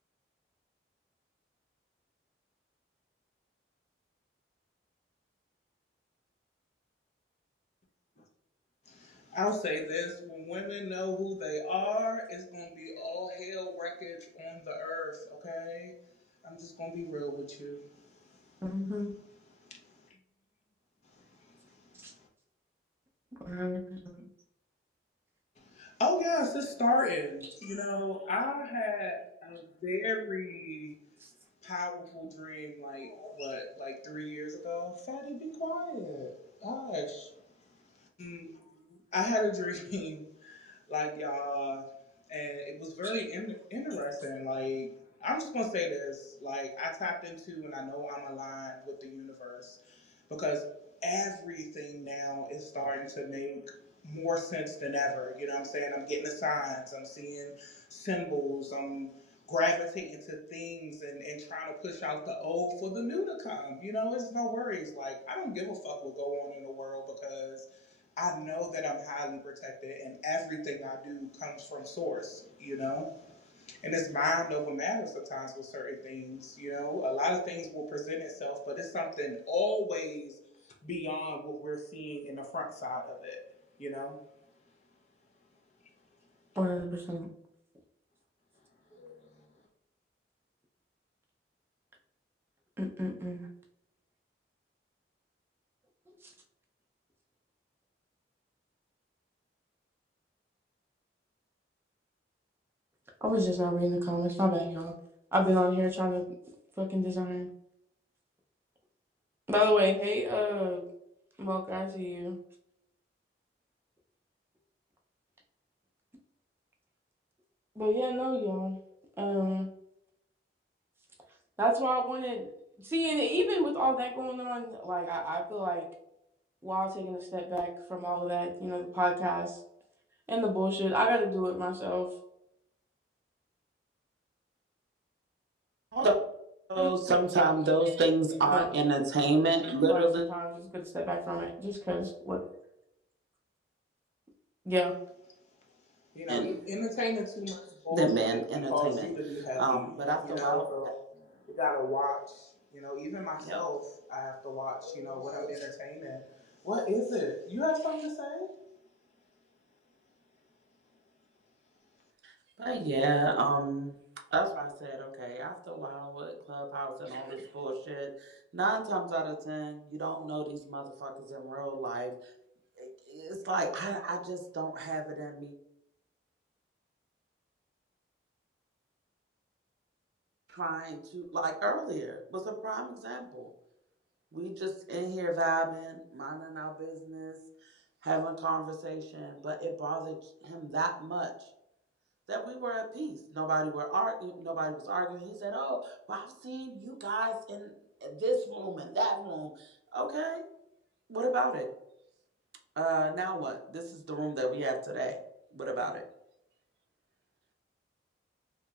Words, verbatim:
I'll say this, when women know who they are, it's going to be all hell wreckage on the earth, okay? I'm just going to be real with you. Mm-hmm. Oh, yes, it's starting. You know, I had a very powerful dream, like, what, like three years ago? Fatty, be quiet. Gosh. Mm. I had a dream, like, y'all, and it was very in- interesting. Like, I'm just gonna say this, like, I tapped into, and I know I'm aligned with the universe, because everything now is starting to make more sense than ever. You know what I'm saying? I'm getting the signs, I'm seeing symbols, I'm gravitating to things and, and trying to push out the old for the new to come. You know, it's no worries. Like, I don't give a fuck what go on in the world, because I know that I'm highly protected and everything I do comes from source, you know? And it's mind over matter sometimes with certain things, you know? A lot of things will present itself, but it's something always beyond what we're seeing in the front side of it, you know? one hundred percent. Mm-mm-mm. I was just not reading the comments. My bad, y'all. I've been on here trying to fucking design. By the way, hey, uh, Mocha, I see you. But yeah, no, y'all. Um, that's why I wanted. See, and even with all that going on, like I, I feel like while taking a step back from all of that, you know, the podcast and the bullshit, I got to do it myself. So sometimes those things are entertainment, literally. Sometimes it's good to step back from it, just because what? Yeah. You know, and entertainment too much. Then man, entertainment. Um, but after a while, you gotta watch. You know, even myself, yeah. I have to watch. You know, what I'm entertaining. What is it? You have something to say? But yeah, um. That's why I said, okay, after a while with Clubhouse and all this bullshit, nine times out of ten, you don't know these motherfuckers in real life. It's like, I, I just don't have it in me. Trying to, like earlier, was a prime example. We just in here vibing, minding our business, having a conversation, but it bothered him that much that we were at peace. Nobody were arguing. Nobody was arguing. He said, "Oh, well, I've seen you guys in this room and that room." Okay, what about it? Uh, now what? This is the room that we have today. What about it?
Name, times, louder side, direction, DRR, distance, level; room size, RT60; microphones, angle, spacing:
voice 1, 8.9-15.9 16.4-17.8 25.7-30.9 31.6-36.3 36.6-37.3 38.2-41.8 42.3-44.9 45.2-50.1 50.4-50.6 51.0-53.6 54.0-59.1 59.5-67.6 68.2-80.3 80.8-83.4 83.8-84.2 89.0-89.2 146.1-148.4 148.7-149.9 150.2-150.9 151.5-156.2 156.6-158.5, left 2 dB, 40° left, 0 dB, 0.6 m, -35 dB
voice 2, 18.6-19.1 22.0-22.1 23.5-24.3 43.0-43.2 86.6-87.3 92.8-93.5 103.2-104.9 105.3-106.3 106.8-107.5 109.5-110.8 111.4-112.4 117.8-118.8 119.2-119.7 121.6-122.5 122.8-125.8 126.6-129.6 130.3-132.1 136.8-136.9 138.5-138.6 139.9-140.0 140.3-142.4 144.7-144.9, equal, 15° right, 1 dB, 0.5 m, -30 dB
voice 3, 136.7-140.3 146.3-146.6 147.9-149.1 149.6-150.7 153.4-153.6 162.2-162.3 162.6-163.9 164.3-172.1 172.8-175.5 180.5-183.5 184.3-187.4 188.0-190.2 190.4-191.3 192.3-197.7 198.0-200.4 201.1-201.7 202.8-205.2 205.5-206.0, right 2 dB, 70° right, 4 dB, 0.5 m, -31 dB
2.9 x 2.7 x 2.3 m, 0.78 s
head